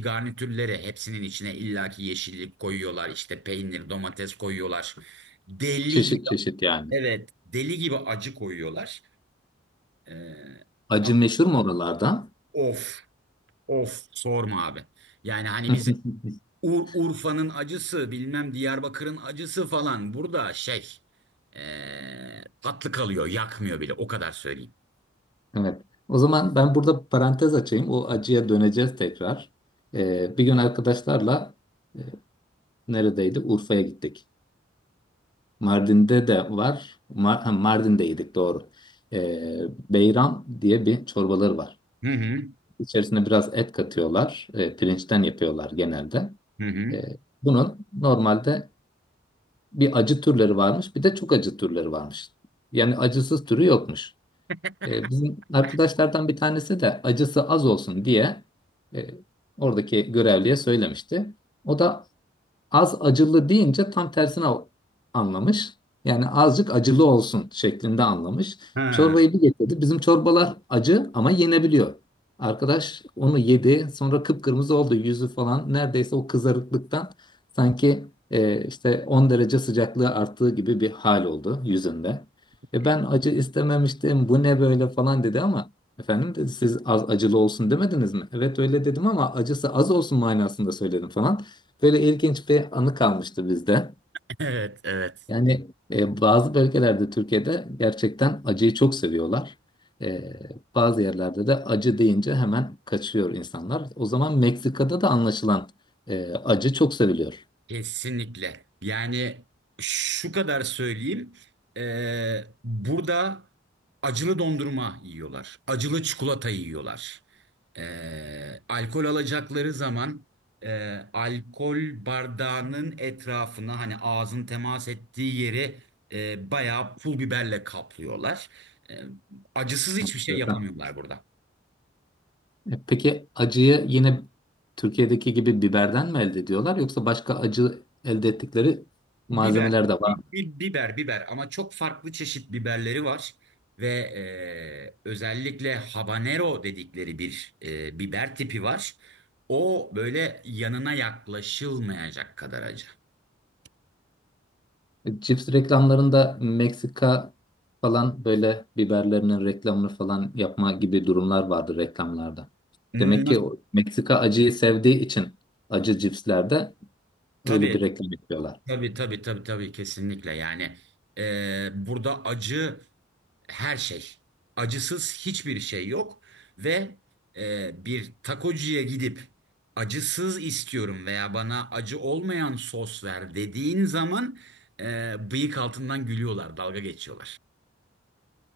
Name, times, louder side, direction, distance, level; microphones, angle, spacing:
voice 1, 0.0-6.4 6.9-9.0 10.1-10.6 11.0-11.2 12.5-13.0 13.7-15.9 16.6-21.0 21.5-24.7 42.0-42.5 46.6-47.1 54.5-55.1 55.6-55.8 68.8-69.2 94.4-95.2 107.7-109.4 109.8-111.5 111.8-113.5 114.0-117.2 117.7-120.2 120.6-125.8 126.1-131.2 139.3-139.8 140.1-143.3 143.8-149.2 149.5-152.9 162.9-163.4 167.5-167.9 168.7-170.8 171.2-172.8 173.5-174.1 174.6-177.0 177.4-179.3 179.8-187.4, right 2 dB, 65° right, 7.4 m, -29 dB
voice 2, 6.0-6.9 10.9-12.3 15.7-16.4 25.5-25.8 26.1-29.5 29.9-31.5 31.9-32.2 32.9-34.2 35.6-38.7 39.1-41.7 42.9-46.3 46.9-47.1 47.4-48.7 49.7-52.3 52.7-54.1 54.9-58.4 58.9-59.2 59.6-61.3 61.6-62.0 62.7-64.6 65.1-65.7 66.0-68.6 69.0-72.0 72.4-77.1 77.6-82.2 82.7-85.7 86.1-91.5 91.8-93.9 95.3-99.5 100.0-105.7 106.1-107.4 130.3-130.6 132.7-134.3 134.8-138.8 139.3-140.2 155.0-157.3 157.8-162.5 163.0-165.3 165.7-166.7 167.4-168.6, left 1 dB, 25° left, 2.0 m, -22 dB
head